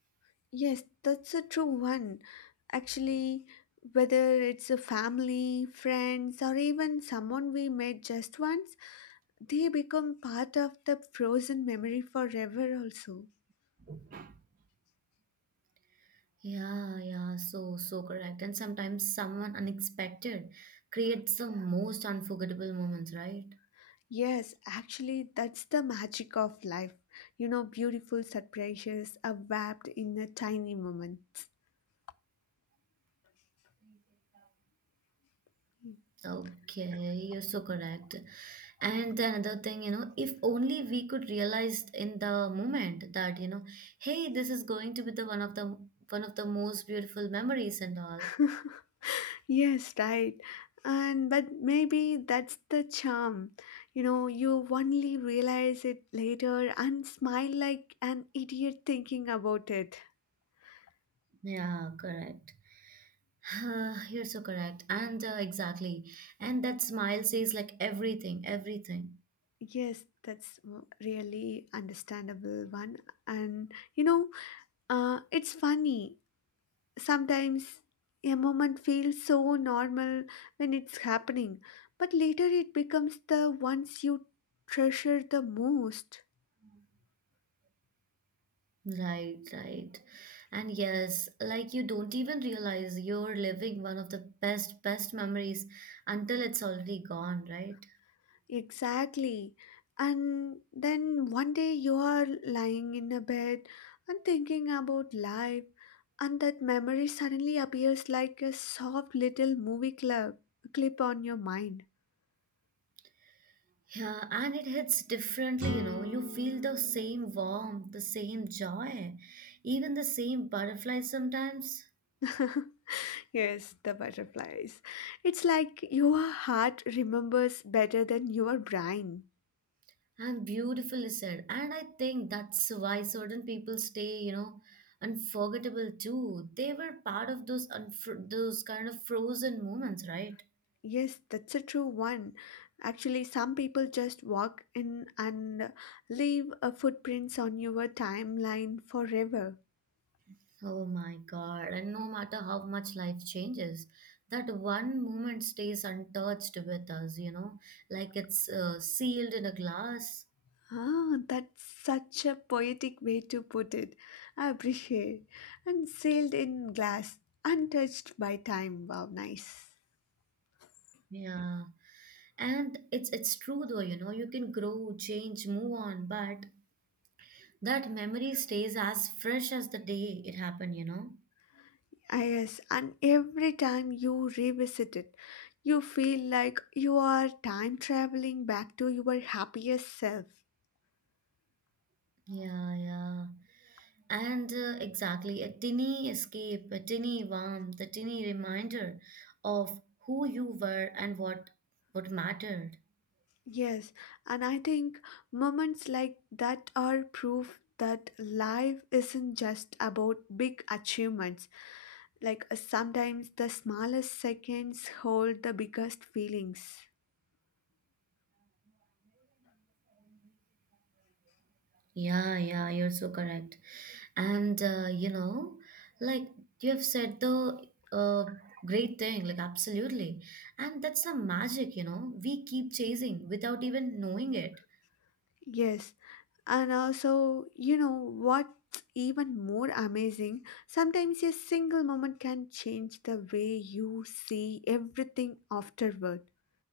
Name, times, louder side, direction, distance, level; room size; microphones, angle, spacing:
voice 1, 0.5-3.6 3.9-9.2 9.5-13.3 24.1-31.4 35.8-36.0 48.2-60.0 60.7-60.8 69.6-70.4 70.6-73.0 73.3-74.6 74.9-76.1 77.0-77.7 78.2-84.2 84.7-86.2 98.5-105.9 106.2-110.3 110.7-111.8 122.2-129.2 140.8-149.6 160.7-161.5 161.8-167.1 167.4-169.6 182.1-190.3 203.5-216.8 235.5-236.2 236.5-238.5 239.0-246.2, left 8 dB, 90° left, 0.4 m, -32 dB
voice 2, 13.9-14.3 16.4-23.6 33.9-34.0 34.3-34.4 36.2-48.3 61.4-63.1 63.4-69.2 86.6-86.8 88.8-97.9 113.9-121.9 130.2-140.4 150.3-160.2 171.1-176.5 177.2-181.2 192.3-201.5 201.9-202.8 222.0-234.6, right 4 dB, 40° right, 0.4 m, -35 dB
sound 1, 115.6-119.4, left 1 dB, 80° right, 2.6 m, -41 dB
7.1 x 4.7 x 4.2 m
head